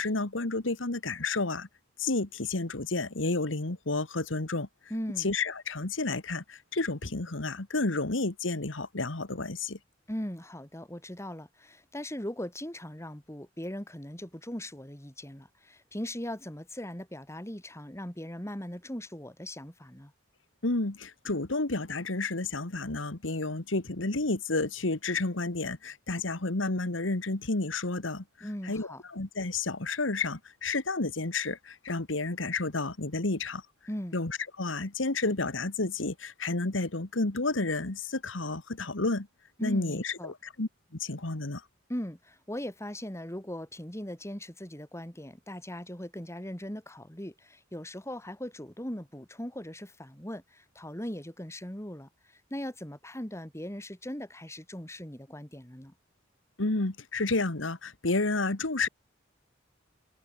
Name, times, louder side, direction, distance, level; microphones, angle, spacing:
voice 1, 0.0-1.7 2.0-4.7 5.2-9.8 20.6-28.2 28.6-33.6 34.1-39.3 39.6-41.6 56.6-58.9, left 3 dB, 80° left, 1.9 m, -31 dB
voice 2, 4.9-5.3 10.1-20.1 28.4-29.0 33.9-34.2 39.6-40.3 41.9-55.9, equal, 15° left, 4.0 m, -39 dB
head